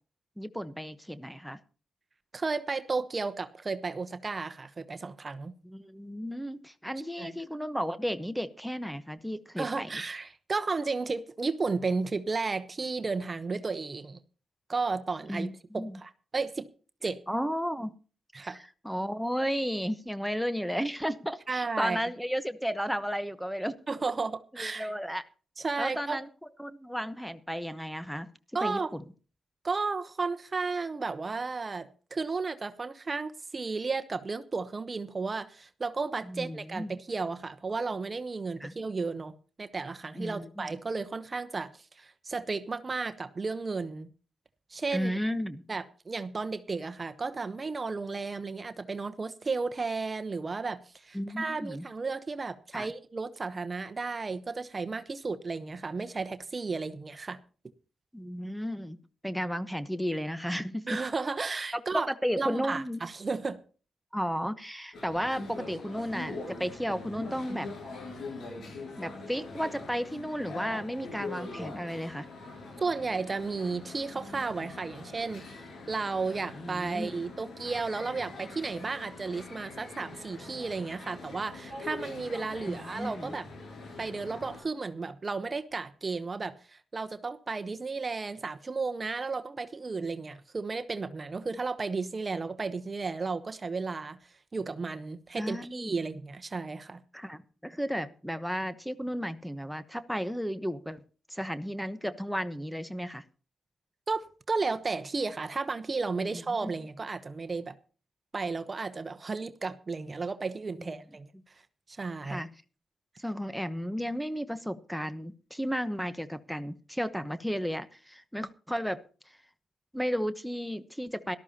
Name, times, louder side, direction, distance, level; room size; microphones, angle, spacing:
voice 1, 0.4-1.6 5.6-10.0 15.3-16.0 17.3-17.9 18.4-23.7 24.6-25.2 25.8-26.3 26.6-28.3 28.6-29.0 36.3-37.0 38.6-38.7 40.1-40.8 44.9-45.6 51.1-51.9 52.7-52.9 58.1-61.0 61.7-63.0 64.1-67.7 69.0-72.3 76.6-77.2 82.7-83.3 95.4-95.9 97.1-101.0 101.3-103.2 106.2-106.7 110.8-111.0 112.2-112.5 113.2-119.0 119.9-121.4, equal, ahead, 1.1 m, -34 dB
voice 2, 2.3-5.5 7.2-7.3 9.6-14.2 14.7-15.5 15.7-16.7 17.0-17.2 18.3-18.6 21.5-22.0 23.9-24.9 25.6-26.2 28.5-28.9 29.6-39.3 39.6-44.1 44.7-45.1 45.7-57.4 60.9-62.1 62.4-63.6 72.8-75.6 75.9-83.5 84.0-94.2 94.5-97.0 104.1-107.7 108.3-111.3 111.9-112.4, right 4 dB, 40° right, 1.0 m, -33 dB
sound 1, 64.9-84.6, left 3 dB, 70° left, 6.8 m, -43 dB
18.0 x 13.0 x 2.9 m
supercardioid pair, 50°, 0 cm